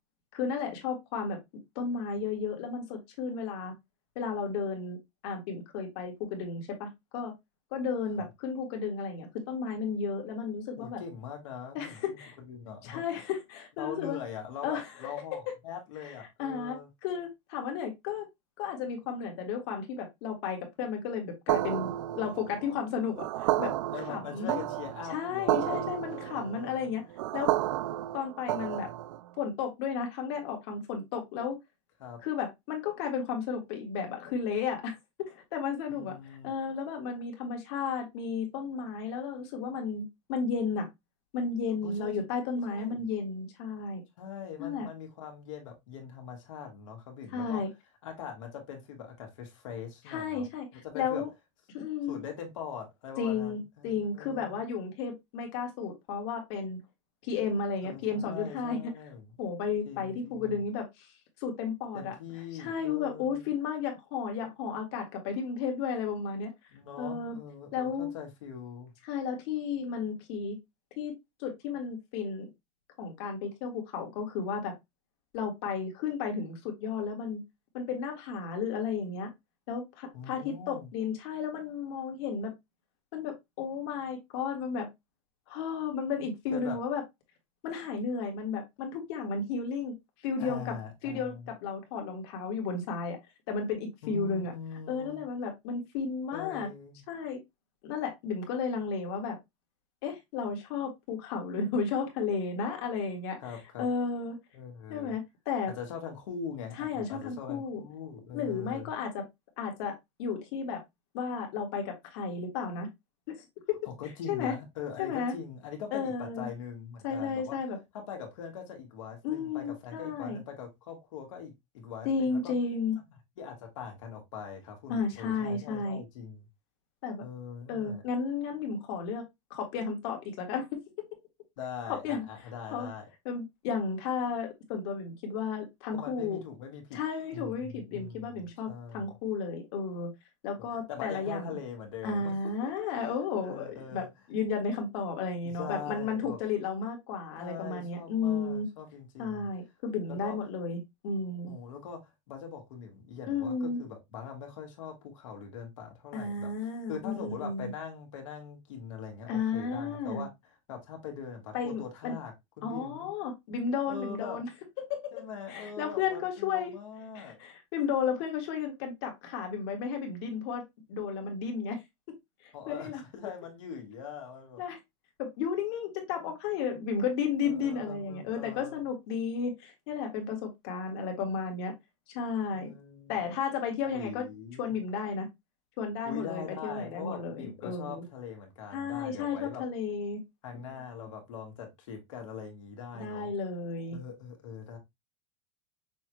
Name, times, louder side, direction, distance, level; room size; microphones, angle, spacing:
voice 1, 0.3-1.4 1.8-3.7 4.2-5.0 5.2-7.3 7.7-11.0 11.7-12.4 12.8-14.2 14.6-14.9 16.0-16.1 16.4-18.3 18.6-23.7 24.1-24.6 25.1-27.0 27.3-27.5 28.1-28.9 29.4-31.6 32.2-40.9 41.3-44.0 44.6-44.9 47.3-47.7 50.1-50.7 50.9-51.3 51.7-52.2 53.2-56.8 57.2-58.8 59.4-61.1 61.4-62.2 62.6-66.5 67.0-67.4 67.7-68.1 69.0-70.6 71.0-71.1 71.4-72.5 73.0-74.7 75.3-77.4 77.7-79.3 79.7-82.5 83.1-84.9 85.5-87.0 87.6-89.9 90.2-90.8 91.0-93.2 93.5-94.5 94.9-96.7 97.1-97.4 97.8-99.4 100.0-103.4 103.8-104.4 104.9-105.7 106.8-107.8 108.3-109.2 109.6-110.8 111.1-112.9 113.3-113.8 114.3-114.5 115.0-115.3 115.9-116.5 117.0-117.8 119.2-120.4 122.1-123.0 124.9-126.0 127.0-127.2 127.7-129.2 129.5-130.8 131.9-132.2 132.7-132.9 133.3-136.4 136.9-140.1 140.4-141.5 142.0-148.7 149.2-151.5 153.3-153.8 156.1-157.7 159.3-160.3 161.5-162.2 162.6-164.5 164.9-165.1 165.5-166.7 167.1-170.6 170.9-171.8 172.4-173.0 174.6-174.8 175.2-181.7 182.1-182.7 183.1-184.2 184.6-185.3 185.8-188.1 188.7-190.2 190.5-190.8 192.9-194.0, left 5 dB, 55° left, 1.6 m, -33 dB
voice 2, 10.8-12.2 12.5-13.0 13.8-16.9 23.9-25.8 26.1-27.0 32.0-32.2 35.9-36.5 41.8-42.2 42.7-43.0 44.2-47.6 48.0-50.5 50.7-51.2 52.1-54.6 57.8-59.3 59.9-60.6 61.9-63.5 66.7-68.9 80.1-80.9 86.5-86.8 90.4-91.5 94.0-95.2 96.3-97.0 103.4-103.9 104.5-105.1 105.7-108.9 113.9-117.6 117.9-122.5 123.1-126.5 127.2-128.0 131.6-133.1 135.9-137.0 137.3-139.2 140.9-142.3 142.8-144.1 145.4-146.4 147.4-149.5 150.1-150.4 151.5-156.5 156.9-160.3 160.7-163.1 163.9-164.4 165.1-167.4 172.5-174.6 177.4-178.8 182.5-183.3 183.8-184.7 186.1-189.6 190.4-193.3 193.9-194.8, left 7 dB, 80° left, 1.7 m, -42 dB
sound 1, 21.5-29.3, right 14 dB, 80° right, 0.4 m, -31 dB
6.1 x 2.4 x 3.1 m
supercardioid pair, 160°, 16 cm